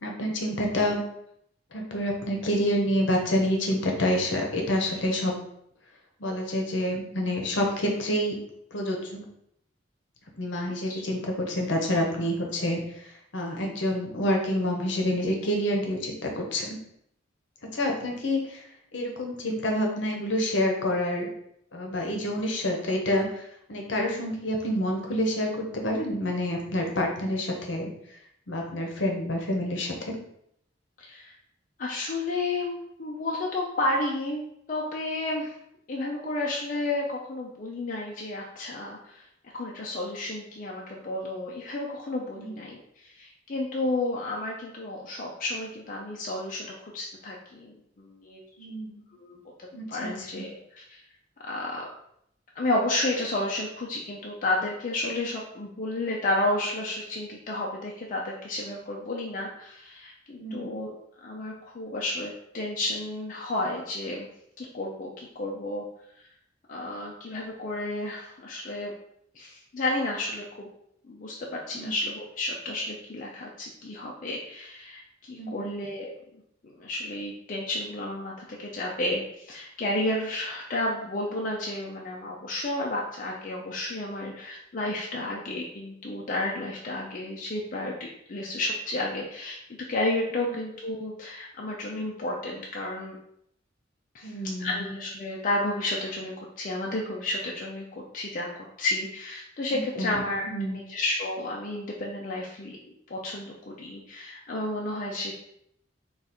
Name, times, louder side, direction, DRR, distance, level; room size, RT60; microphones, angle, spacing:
voice 1, 0.0-1.0 1.7-5.4 6.2-8.3 8.7-9.2 10.4-13.0 13.3-16.8 17.7-18.6 18.9-21.3 21.7-23.4 23.7-27.9 28.5-30.2 42.3-42.6 48.6-49.0 49.7-50.4 60.4-60.7 71.7-71.9 75.4-75.7 90.3-90.4 94.2-94.9 99.7-100.8, left 1 dB, 70° left, 1 dB, 0.8 m, -28 dB
voice 2, 10.7-11.0 31.0-31.4 31.8-35.5 35.9-39.3 39.5-48.4 49.1-51.0 51.5-51.9 52.6-60.9 61.2-64.3 64.6-65.9 66.2-66.3 66.7-68.9 69.3-70.7 71.1-76.2 76.6-89.6 89.9-93.2 94.1-97.9 98.1-105.3, left 2 dB, 45° left, -2 dB, 0.5 m, -32 dB
3.9 x 2.4 x 4.2 m, 0.74 s
head